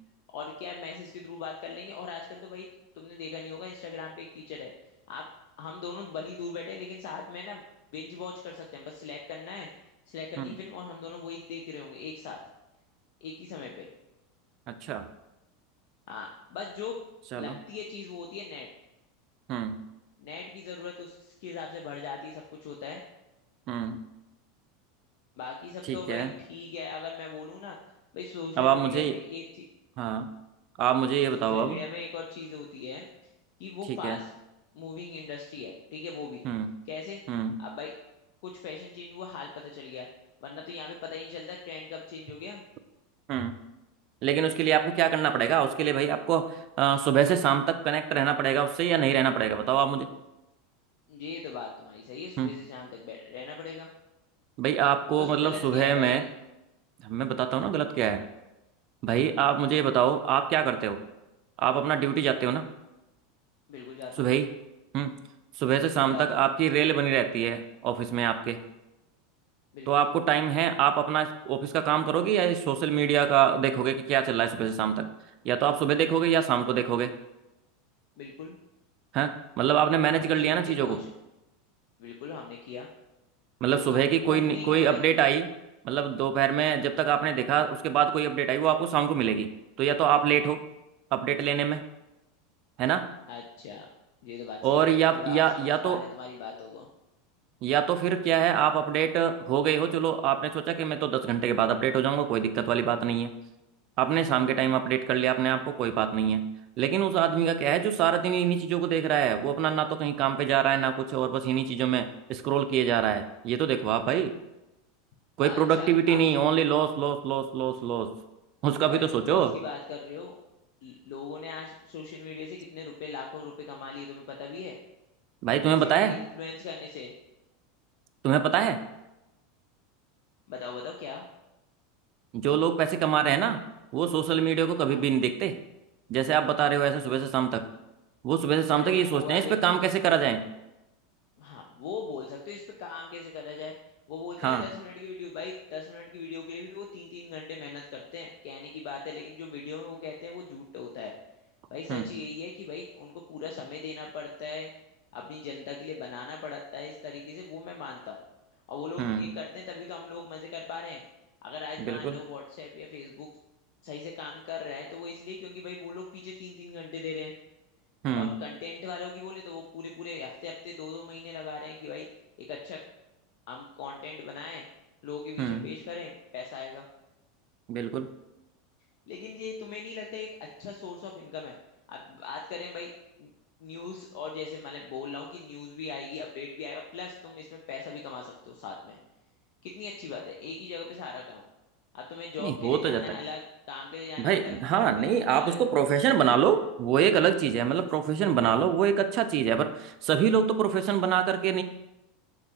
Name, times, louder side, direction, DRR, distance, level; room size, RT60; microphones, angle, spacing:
voice 1, 0.3-4.7 5.1-5.3 5.6-7.6 7.9-9.7 10.1-12.4 13.2-13.9 16.1-17.0 17.3-18.7 20.2-23.0 25.4-27.8 28.1-29.7 31.3-33.3 33.6-34.3 34.7-36.4 36.8-37.2 37.6-37.9 38.4-40.1 40.4-42.6 51.1-53.9 55.2-56.2 63.7-64.3 65.8-66.4 69.7-70.1 78.2-78.6 80.4-81.1 82.0-82.9 83.7-85.0 93.3-93.9 94.2-96.9 115.4-116.5 118.9-120.4 120.8-124.8 125.8-127.1 130.5-131.3 134.9-135.1 138.7-139.6 141.4-143.7 144.1-151.1 151.7-154.7 155.1-158.2 158.7-161.0 161.4-163.3 163.8-167.3 168.1-172.1 172.4-172.8 173.5-174.6 175.0-176.8 179.1-181.6 181.9-182.9 183.2-183.3 183.6-189.0 189.6-191.4 191.9-193.4 193.7-195.6, left 5 dB, 65° left, 1 dB, 0.4 m, -39 dB
voice 2, 14.7-15.1 17.3-17.5 19.5-19.8 23.7-24.0 25.8-26.3 28.6-29.1 30.0-30.3 30.8-31.8 33.9-34.2 36.4-36.7 37.3-37.6 43.3-43.5 44.2-50.1 52.4-52.5 54.6-56.2 57.0-58.2 59.0-61.0 61.6-62.6 64.2-64.5 64.9-65.2 65.6-68.6 69.9-75.1 75.4-77.1 79.1-81.0 83.6-85.5 85.8-89.5 89.8-90.6 91.1-91.8 92.8-93.1 94.6-96.0 97.6-103.3 104.0-106.5 106.8-114.4 115.4-118.1 118.6-119.5 125.4-126.2 128.2-128.8 132.3-133.6 133.9-135.6 136.1-137.7 138.2-140.5 144.4-144.6 151.9-152.1 159.0-159.3 161.8-162.2 168.0-168.3 175.4-175.7 177.7-178.1 192.4-193.1 194.2-201.6, right 10 dB, 50° right, 10 dB, 0.3 m, -25 dB
6.5 x 2.3 x 2.9 m, 0.95 s
hypercardioid pair, 90°, 0 cm